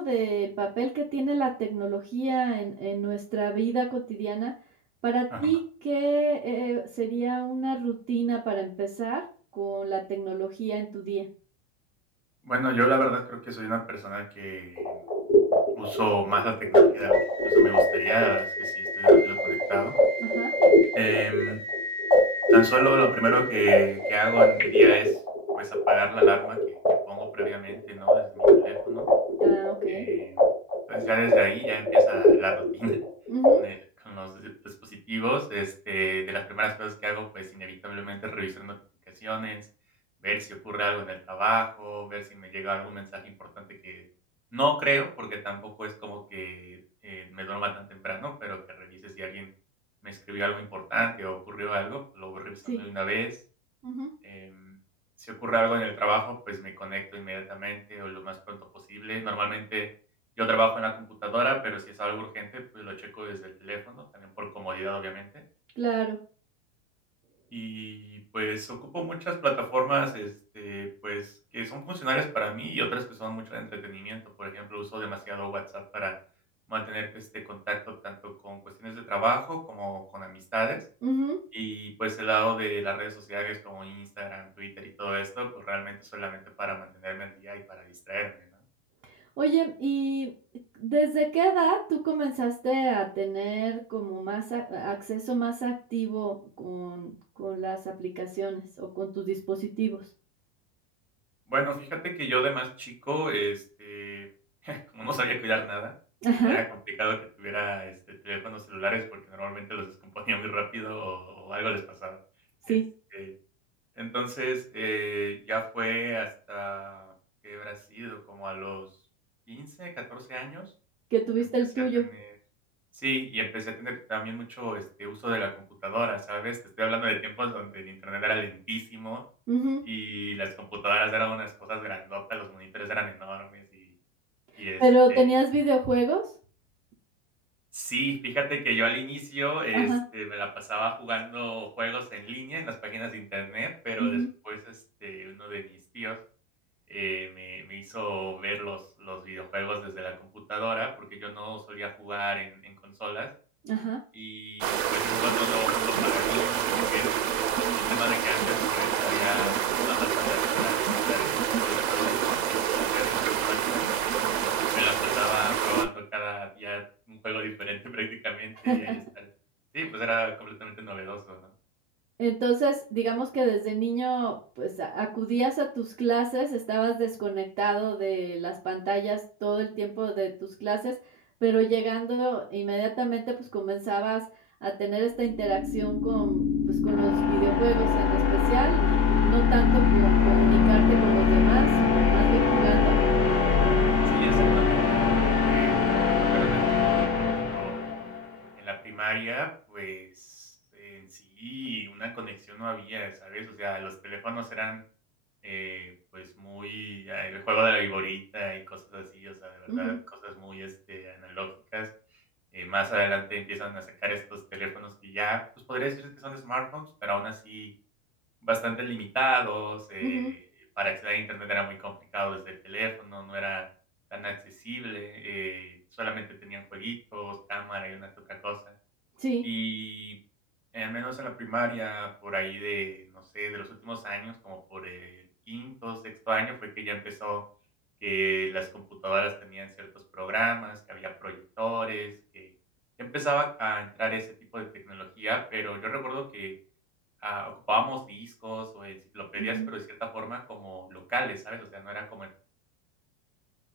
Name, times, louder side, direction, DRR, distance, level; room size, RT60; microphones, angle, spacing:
voice 1, 0.0-4.5 5.0-9.2 9.5-11.3 20.2-20.5 29.4-30.1 33.3-33.6 52.7-52.8 53.8-54.1 65.8-66.2 81.0-81.4 89.4-90.3 90.7-97.1 97.4-100.0 106.2-106.6 112.6-112.8 121.1-122.1 129.5-129.8 134.6-136.2 139.7-140.0 144.0-144.3 153.7-154.0 168.7-169.0 172.2-180.3 180.6-180.9 181.4-184.2 184.6-193.0 209.7-210.0 220.0-220.3 229.2-229.4 249.4-249.7, right 4 dB, 20° right, -1 dB, 0.4 m, -27 dB
voice 2, 12.4-15.0 15.7-17.2 17.4-19.9 20.9-21.6 22.5-25.2 25.6-26.7 27.1-29.1 29.9-30.5 30.9-33.0 33.6-33.8 34.0-38.7 39.2-39.6 40.2-44.0 44.5-49.5 50.0-53.4 54.2-54.8 55.3-58.6 58.9-59.9 60.4-65.4 67.5-76.1 76.7-77.8 78.0-80.8 81.5-88.5 101.5-104.3 104.6-105.9 106.4-106.6 107.0-107.9 108.2-112.2 112.7-112.8 113.1-113.3 114.0-117.1 117.4-118.9 119.5-120.7 121.9-122.3 123.0-125.5 125.8-129.2 129.9-133.9 134.6-134.8 135.1-135.2 137.7-146.2 146.9-150.1 150.5-153.3 154.1-157.1 157.8-161.3 161.6-164.2 164.7-166.8 167.1-169.0 169.7-171.5 194.1-195.0 195.4-196.9 197.1-197.8 198.6-201.0 201.4-204.8 205.4-209.9 210.2-211.9 212.5-215.4 215.7-217.7 218.4-220.4 220.8-223.6 224.1-228.1 228.4-228.6 229.4-230.2 230.7-236.0 236.3-237.4 238.0-239.9 240.1-242.5 243.0-244.3 244.5-246.5 247.2-252.3, right 2 dB, 5° right, 1 dB, 0.8 m, -32 dB
sound 1, 14.8-25.9 26.2-27.7 28.1-28.2 28.4-30.5 30.7-31.4 31.6-33.1 33.4-33.5, equal, 15° left, 1.1 m, -21 dB
sound 2, 154.6-165.9, right 9 dB, 70° right, 0.5 m, -27 dB
sound 3, 185.2-198.2, left 6 dB, 50° left, 1.0 m, -22 dB
4.4 x 2.2 x 2.4 m, 0.38 s
supercardioid pair, 150°, 33 cm